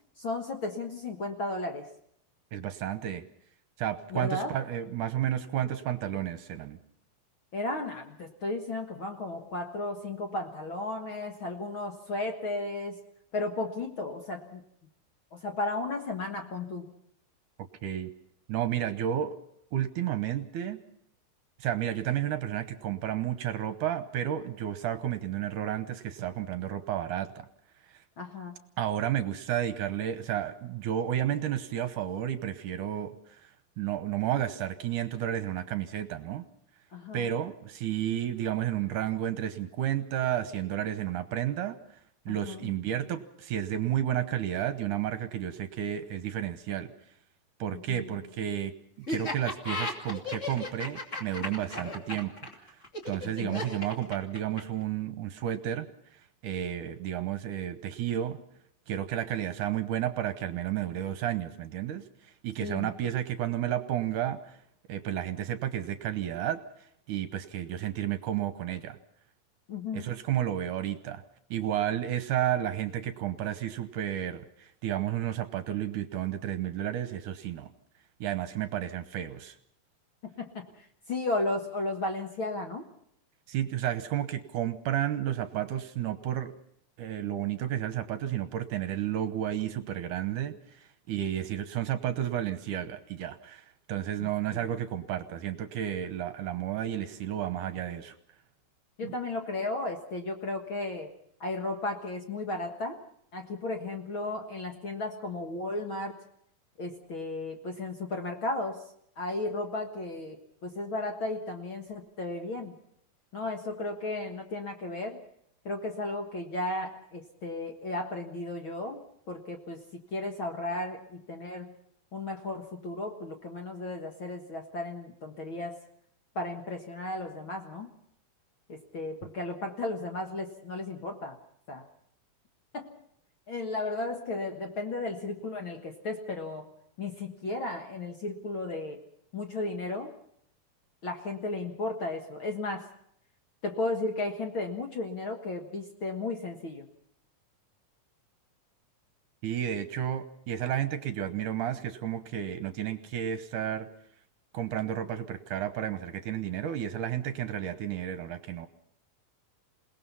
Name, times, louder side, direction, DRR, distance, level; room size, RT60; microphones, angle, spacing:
voice 1, 0.2-1.8 4.1-4.6 7.5-13.0 13.3-14.6 15.3-16.9 28.2-28.6 36.9-37.3 42.3-42.7 47.7-48.1 53.4-53.6 62.6-62.9 69.7-70.1 80.4-82.8 94.5-94.6 99.0-101.1 101.4-103.0 103.3-106.2 106.8-108.8 109.2-110.4 110.6-112.7 113.3-115.2 115.7-119.0 119.3-119.8 120.1-121.7 122.1-125.8 126.4-127.9 128.7-131.4 131.7-131.8 132.7-133.0 133.5-136.7 137.0-139.0 139.3-140.1 141.0-142.8 143.6-146.9, left 2 dB, 50° left, 4 dB, 1.8 m, -34 dB
voice 2, 2.5-3.2 3.8-6.8 17.8-18.1 18.5-19.4 19.7-20.8 21.6-27.5 27.9-28.0 28.8-33.5 33.8-36.4 37.1-41.8 42.3-46.9 47.6-52.8 53.1-55.9 56.4-58.4 58.9-64.6 64.9-69.0 69.9-71.2 71.5-77.7 78.2-79.6 83.5-86.5 87.0-98.2 99.0-99.1 149.4-153.9 154.5-158.7, right 11 dB, 70° right, 11 dB, 2.3 m, -32 dB
Laughter, 49.1-54.8, left 2 dB, 25° left, 2.5 m, -35 dB
28.0 x 18.5 x 5.6 m, 0.70 s
omnidirectional pair, 4.1 m